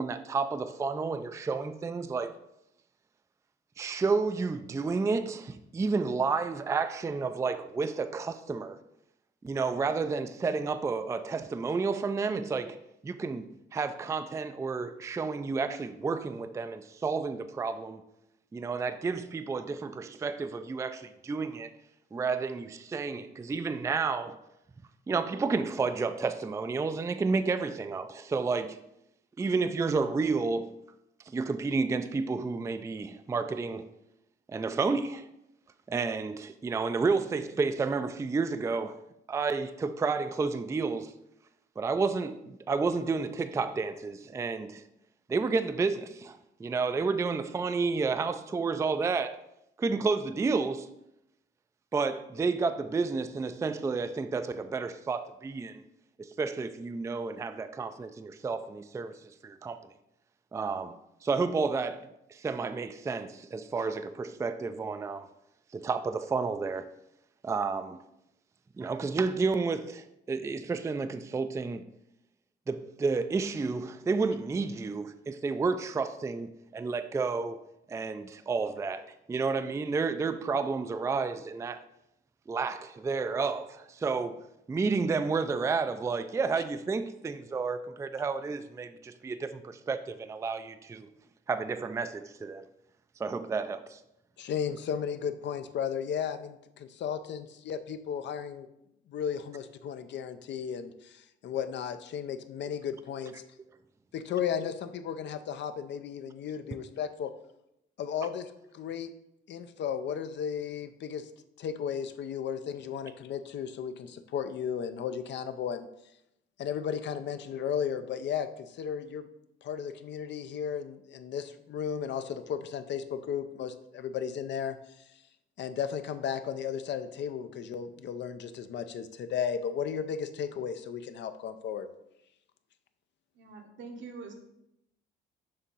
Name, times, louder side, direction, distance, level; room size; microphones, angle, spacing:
voice 1, 0.0-2.3 3.8-8.8 9.4-12.8 13.0-18.0 18.5-21.7 22.1-24.4 25.1-28.8 29.4-30.8 31.3-33.9 34.5-35.3 35.9-39.0 39.3-41.1 41.8-44.8 45.3-49.4 49.8-50.9 51.9-55.8 56.2-59.2 59.4-59.8 60.5-65.3 65.7-66.9 67.4-68.0 68.8-71.9 72.7-77.6 77.9-81.8 82.5-91.1 91.5-92.6 93.2-94.0, right 4 dB, 15° right, 0.3 m, -31 dB
voice 2, 94.4-98.7 99.1-103.3 104.1-107.3 108.0-109.1 109.5-111.3 111.6-115.9 116.6-119.3 119.6-125.0 125.6-131.9, left 8 dB, 65° left, 0.5 m, -34 dB
voice 3, 133.3-134.3, right 4 dB, 75° right, 1.2 m, -44 dB
6.6 x 3.0 x 5.4 m
cardioid pair, 90°, 20 cm